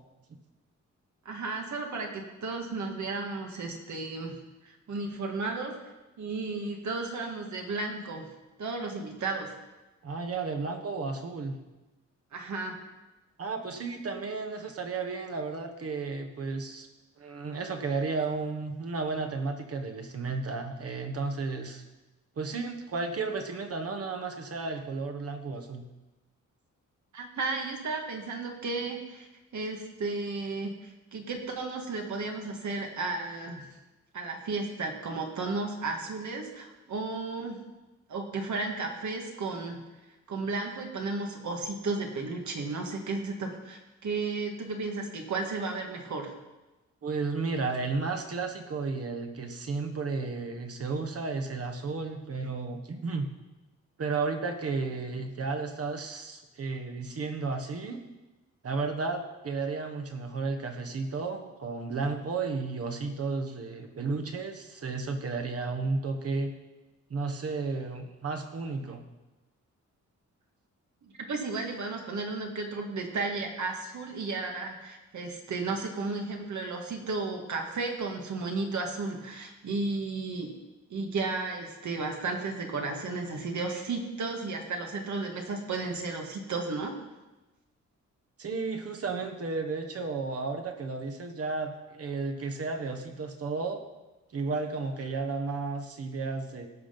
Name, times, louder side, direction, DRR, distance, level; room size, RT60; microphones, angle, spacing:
voice 1, 1.3-4.4 4.6-5.8 6.2-8.3 8.6-9.5 12.3-12.8 27.1-29.3 29.5-33.7 34.1-37.6 38.1-39.8 40.3-46.3 71.0-80.5 80.9-87.0, right 3 dB, 70° right, 2 dB, 1.9 m, -34 dB
voice 2, 10.0-11.6 13.4-16.9 17.2-21.8 22.4-25.9 47.0-53.3 54.0-58.0 58.6-66.5 67.1-69.0 88.4-93.8 94.3-96.7, right 4 dB, 50° right, 5 dB, 1.4 m, -33 dB
17.0 x 5.8 x 5.4 m, 1.1 s
wide cardioid pair, 130°, 30 cm